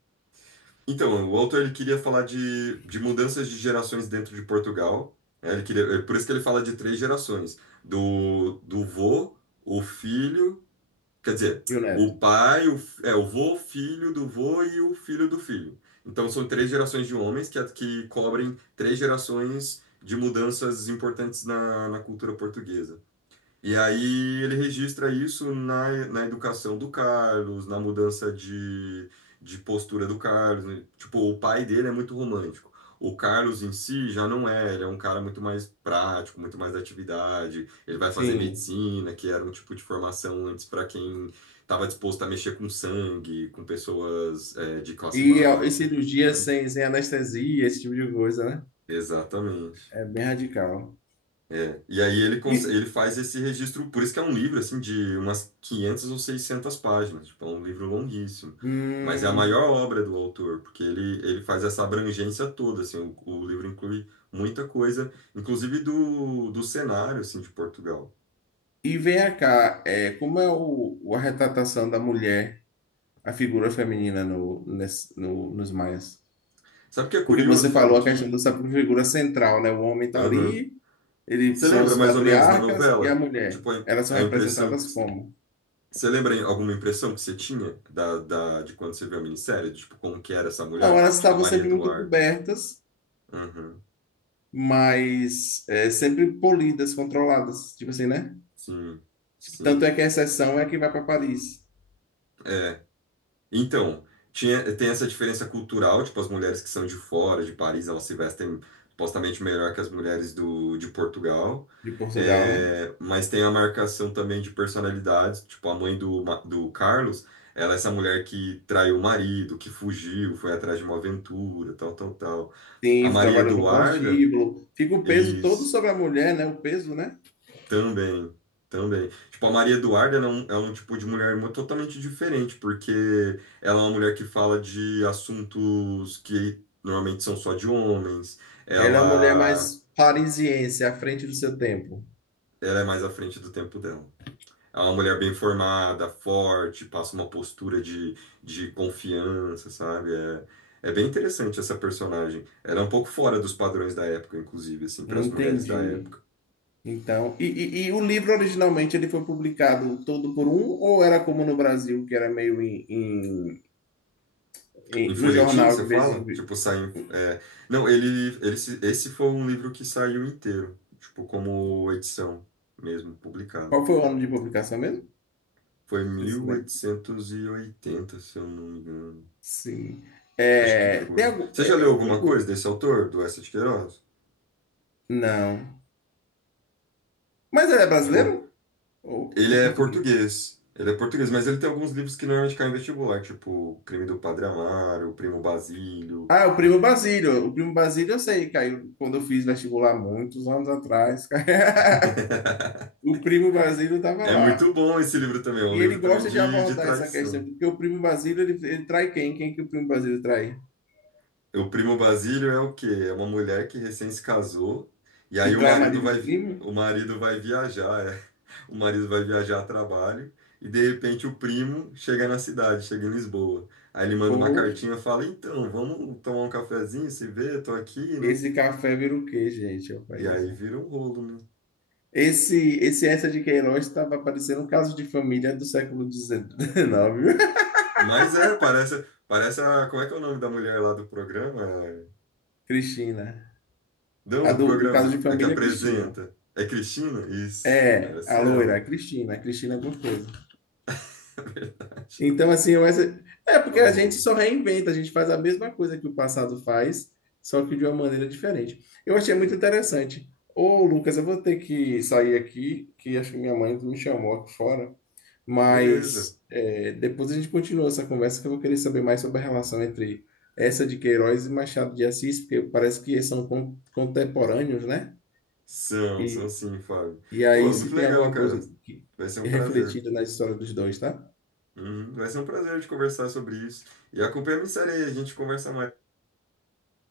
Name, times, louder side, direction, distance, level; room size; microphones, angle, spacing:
voice 1, 0.9-5.1 5.4-7.5 7.8-9.3 9.7-10.6 11.2-11.6 12.0-15.7 16.0-19.7 20.0-23.0 23.6-29.1 29.4-30.8 31.1-32.5 33.0-41.3 41.7-45.7 46.3-46.4 48.9-49.7 51.5-58.5 59.0-64.0 64.3-68.1 76.9-78.3 80.1-80.5 81.6-83.1 83.6-83.8 84.1-84.8 86.0-90.9 91.3-92.1 93.3-93.7 98.7-99.0 99.4-99.8 102.4-102.8 103.5-104.0 104.3-108.6 109.0-111.6 112.1-117.2 117.6-122.7 123.0-124.2 125.1-125.4 127.7-128.3 128.7-136.6 136.8-139.6 142.6-144.1 144.7-150.4 150.8-156.0 165.1-166.2 166.5-170.7 171.2-172.4 172.8-173.7 175.9-179.2 180.6-180.7 181.1-181.3 181.6-183.9 188.1-188.3 189.4-190.5 190.8-196.3 202.0-202.9 204.2-207.4 211.5-214.8 215.3-216.2 216.6-220.3 220.6-223.6 223.9-228.3 230.2-231.4 238.0-239.0 239.3-242.1 244.3-245.0 245.4-246.3 246.6-247.6 248.0-248.7 250.9-251.2 251.6-251.7 253.7-254.1 259.4-259.6 265.7-266.2 275.7-277.2 277.5-278.6 279.2-279.9 281.8-283.8 284.1-285.9, right 1 dB, 75° right, 1.6 m, -26 dB
voice 2, 11.7-12.0 38.2-38.6 45.1-48.6 49.9-50.9 52.5-52.7 58.6-59.5 68.8-72.5 73.2-76.1 77.3-80.6 81.3-85.3 90.8-92.7 94.5-98.4 99.6-101.5 111.8-112.7 122.8-127.2 138.8-139.7 140.0-142.0 155.1-156.1 156.8-163.6 164.9-166.4 173.7-175.1 176.2-176.6 179.5-180.0 180.4-182.3 185.1-185.7 187.5-188.4 189.0-189.4 196.3-202.2 203.0-204.6 205.7-210.6 215.4-216.6 224.3-224.8 228.2-230.4 232.1-238.7 242.7-243.4 244.4-246.1 247.6-250.3 252.2-257.0 257.5-258.7 259.1-260.2 260.6-264.9 265.5-270.2 270.6-275.2 276.2-276.5 277.3-278.6 279.4-281.2, left 4 dB, 45° left, 0.4 m, -23 dB
3.5 x 2.5 x 3.9 m
head